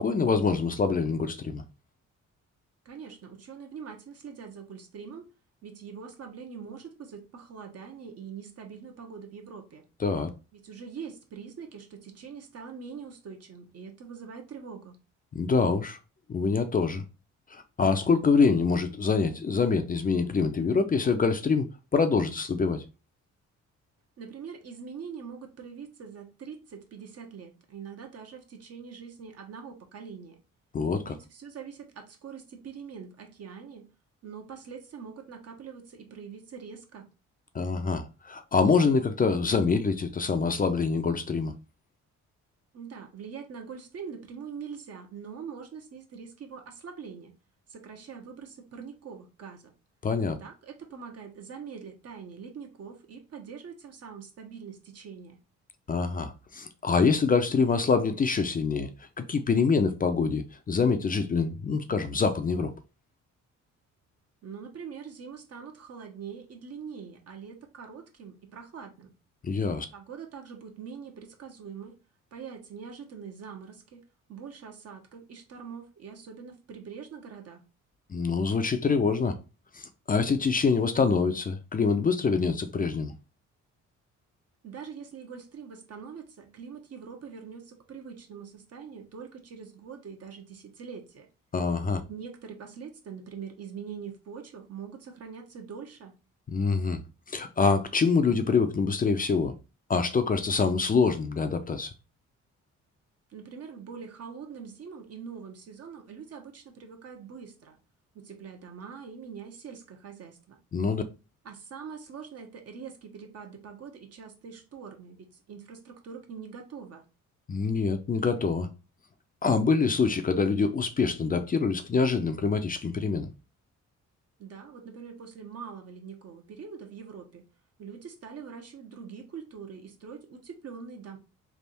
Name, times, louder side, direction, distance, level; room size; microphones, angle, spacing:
voice 1, 0.0-1.6 10.0-10.3 15.3-16.0 16.3-17.0 17.5-22.8 30.7-31.1 37.5-41.5 50.0-50.4 55.9-58.9 59.2-62.7 69.4-69.9 78.1-79.4 79.7-83.1 91.5-92.0 96.5-97.0 97.3-99.6 99.9-101.9 110.7-111.0 117.5-118.7 119.4-123.3, left 5 dB, 30° left, 0.5 m, -25 dB
voice 2, 2.8-5.3 5.6-9.9 10.5-15.0 24.2-30.4 31.0-33.8 34.2-37.1 42.7-47.3 47.7-49.7 50.4-55.4 64.4-69.1 69.9-72.0 72.3-74.0 74.3-77.6 84.6-91.3 91.9-96.1 103.3-107.8 108.1-110.6 111.4-117.0 124.4-127.4 127.8-131.2, right 6 dB, 55° right, 1.1 m, -43 dB
3.5 x 2.5 x 4.1 m
cardioid pair, 90°, 30 cm